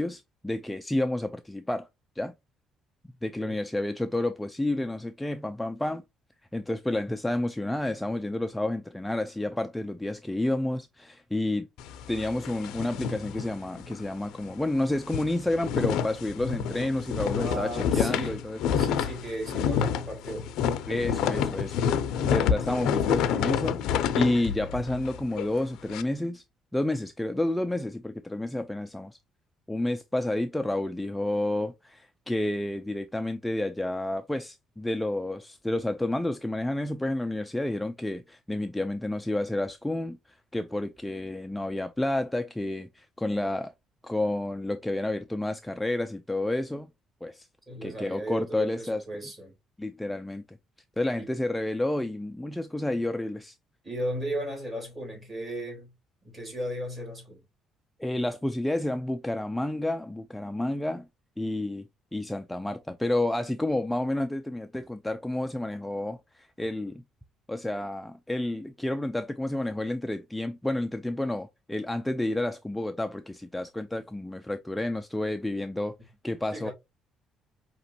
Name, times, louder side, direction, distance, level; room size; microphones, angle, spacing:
voice 1, 0.0-1.9 2.2-2.3 3.2-6.0 6.5-11.7 12.1-18.6 20.9-21.8 22.2-26.4 26.7-29.2 29.7-43.7 44.0-46.9 47.2-47.5 47.8-49.0 49.8-50.6 51.0-53.6 58.0-61.1 61.4-67.0 67.5-75.9 76.2-76.7, left 1 dB, 5° left, 0.3 m, -30 dB
sound 1, 11.8-14.1 14.4-14.5 14.8-26.0, left 8 dB, 90° left, 0.5 m, -28 dB
voice 2, 17.3-18.5 18.7-20.5 47.7-49.5 51.2-51.3 53.8-55.9 56.2-57.4 76.5-76.7, right 1 dB, 25° right, 3.0 m, -35 dB
5.1 x 2.9 x 2.7 m
cardioid pair, 145°, 0 cm